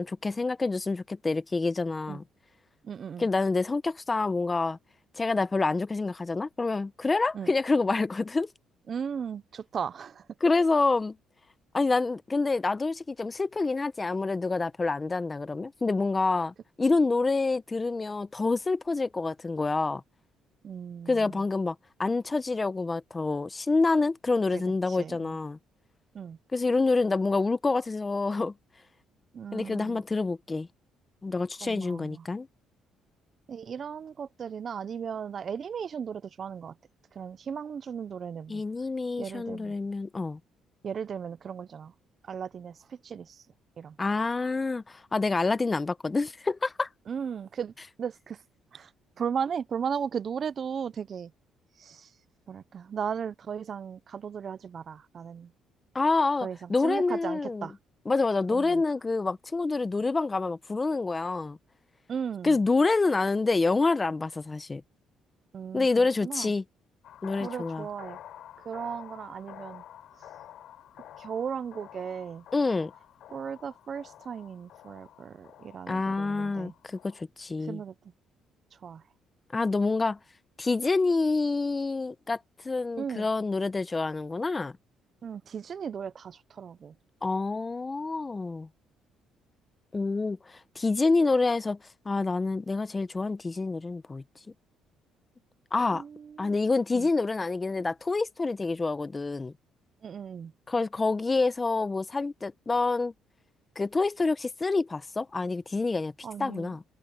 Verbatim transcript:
좋게 생각해 줬으면 좋겠다 이렇게 얘기하잖아. 응, 응, 응, 근데 나는 내 성격상 뭔가 제가 나 별로 안 좋게 생각하잖아? 그러면 그래라? 응, 그냥 그러고 말거든? 응, 좋다. 그래서 아니 난 근데 나도 솔직히 좀 슬프긴 하지 아무래도 누가 나 별로 안 좋아한다 그러면. 근데 뭔가 그치. 이런 노래 들으면 더 슬퍼질 것 같은 거야. 그래서 내가 음, 방금 막 안 쳐지려고 막 더 신나는 그런 노래 그치, 듣는다고 그치. 했잖아. 응, 그래서 이런 노래는 나 뭔가 울 것 같아서. 근데 그래도 한번 음, 들어볼게. 너가 추천해 준 고마워. 거니까. 네, 이런 것들이나 아니면 나 애니메이션 노래도 좋아하는 것 같아. 그런 희망 주는 노래는 뭐, 예를 애니메이션 들면, 노래면, 어. 예를 들면 그런 거 있잖아. 알라딘의 스피치리스, 이런 거. 아, 아, 내가 알라딘은 안 봤거든? 음, 그, 근데 그, 볼만해. 볼만하고 그 노래도 되게, 뭐랄까, 나를 더 이상 가둬두려 하지 마라. 나는 아, 아, 더 이상 침묵하지 노래는, 않겠다. 맞아, 맞아. 이런 거. 노래는 그 막 친구들이 노래방 가면 막 부르는 거야. 그래서 음, 노래는 아는데 영화를 안 봤어, 사실. 음, 근데 이 노래 그렇구나. 좋지. 노래 노래 좋아. 좋아해. 그런 거랑 아니면 겨울왕국에 응. For the First Time in Forever 이라는 노래 아, 있는데 그거 그 좋지. 노래도 좋아해. 아, 너 뭔가 디즈니 같은 응, 그런 노래들 좋아하는구나. 응, 디즈니 노래 다 좋더라고. 어, 오, 디즈니 노래에서, 아, 나는 내가 제일 좋아하는 디즈니 노래는 뭐 있지? 아, 아, 근데 음, 이건 응, 디즈니 노래는 아니긴 한데, 나 토이스토리 되게 좋아하거든. 응, 응. 그, 거기에서 뭐 삽입됐던, 그 토이스토리 혹시 쓰리 봤어? 아니, 그 디즈니가 아니라 아니, 픽사구나.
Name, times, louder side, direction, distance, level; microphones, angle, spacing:
voice 1, 0.0-2.2 3.2-4.8 5.2-8.5 10.4-11.2 11.7-20.0 21.1-21.7 22.0-25.6 26.5-28.5 29.5-30.7 31.2-32.5 38.5-40.4 44.0-46.9 55.9-57.7 58.1-61.6 62.4-64.8 65.7-66.6 67.2-67.9 72.5-72.9 75.9-77.8 79.5-80.2 80.6-82.4 82.6-84.7 87.2-88.7 89.9-91.8 92.0-94.2 95.7-96.0 96.4-99.5 100.7-103.1 103.8-106.1 106.4-106.8, left 3 dB, 20° left, 0.9 m, -27 dB
voice 2, 2.8-3.3 7.3-7.5 8.9-10.2 20.6-21.3 24.5-24.6 24.9-25.3 26.1-26.4 29.3-30.0 31.6-32.3 33.5-36.7 37.2-38.6 39.2-39.7 40.8-41.9 42.2-43.4 43.8-44.0 47.1-47.7 48.0-48.4 48.7-48.9 49.2-51.3 51.8-52.1 52.5-55.5 56.4-57.7 58.5-58.8 62.1-62.6 65.5-66.5 67.4-68.2 68.6-69.8 71.2-72.4 73.3-76.7 77.6-77.9 78.8-79.0 83.0-83.3 85.2-86.9 95.9-96.5 96.9-97.1 100.0-100.5 106.2-106.7, right 7 dB, 45° right, 0.6 m, -36 dB
long delayed hit, 67.0-77.2, left 11 dB, 70° left, 4.0 m, -49 dB
cardioid pair, 110°, 0 cm